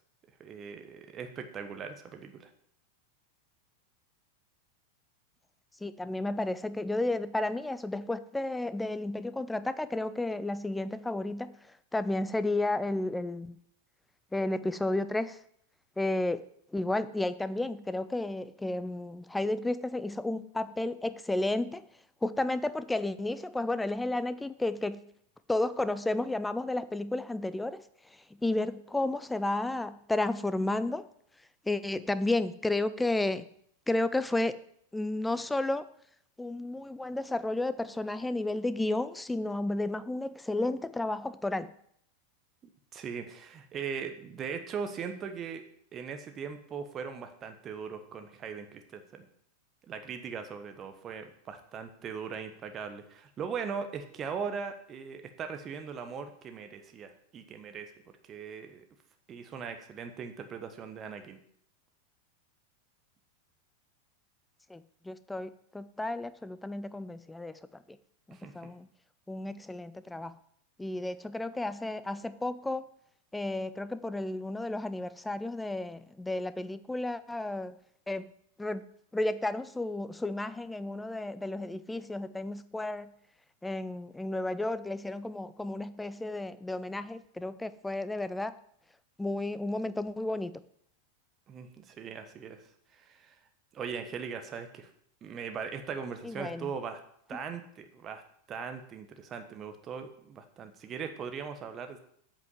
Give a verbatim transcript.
Eh, espectacular esa película. Sí, también me parece que yo, de- para mí eso, después de, del Imperio Contraataca, creo que la siguiente favorita también sería el, el- el episodio tres. Eh, igual, y ahí también creo que, que mm, Hayden Christensen hizo un papel excelente, justamente porque al inicio, pues bueno, él es el Anakin que, que todos conocemos y amamos de las películas anteriores, y ver cómo se va transformando, eh, también creo que, creo que fue no solo un muy buen desarrollo de personaje a nivel de guión, sino además un excelente trabajo actoral. Sí, Eh, de hecho siento que en ese tiempo fueron bastante duros con Hayden Christensen. La crítica sobre todo fue bastante dura e implacable. Lo bueno es que ahora eh, está recibiendo el amor que merecía y que merece, porque hizo una excelente interpretación de Anakin. Sí, yo estoy total y absolutamente convencida de eso también. ¿No? Que fue un, un excelente trabajo. Y de hecho creo que hace, hace poco, eh, creo que por el, uno de los aniversarios de, de la película, eh, pro- proyectaron su, su imagen en uno de, de los edificios de Times Square en, en Nueva York. Le hicieron como, como una especie de, de homenaje. Creo que fue de verdad muy, un momento muy bonito. Mm, sí, así es. Oye, Angélica, sabes que me pare- esta Y conversación bueno. estuvo bastante, bastante interesante. Me gustó bastante. Si quieres, podríamos hablar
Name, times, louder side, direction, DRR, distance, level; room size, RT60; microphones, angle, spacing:
voice 1, 0.4-2.5 42.9-45.6 45.9-49.3 49.9-57.9 58.2-58.8 59.3-61.4 68.3-68.7 91.5-92.6 92.9-93.4 93.7-94.9 95.2-97.0 97.3-98.2 98.5-102.0, right 6 dB, 25° right, 7 dB, 1.2 m, -39 dB
voice 2, 5.8-11.5 11.9-13.6 14.3-15.4 16.0-16.4 16.7-21.8 22.2-25.0 25.5-27.8 28.4-31.1 31.7-33.5 33.9-34.6 34.9-35.8 36.4-41.7 64.7-67.5 68.3-68.9 69.3-70.3 70.8-72.9 73.3-77.7 78.1-78.3 78.6-78.8 79.1-83.1 83.6-88.5 89.2-90.5 96.2-96.7, left 2 dB, 5° left, 14 dB, 0.5 m, -32 dB
8.2 x 5.4 x 7.1 m, 0.68 s
figure-of-eight pair, 90°, 0 cm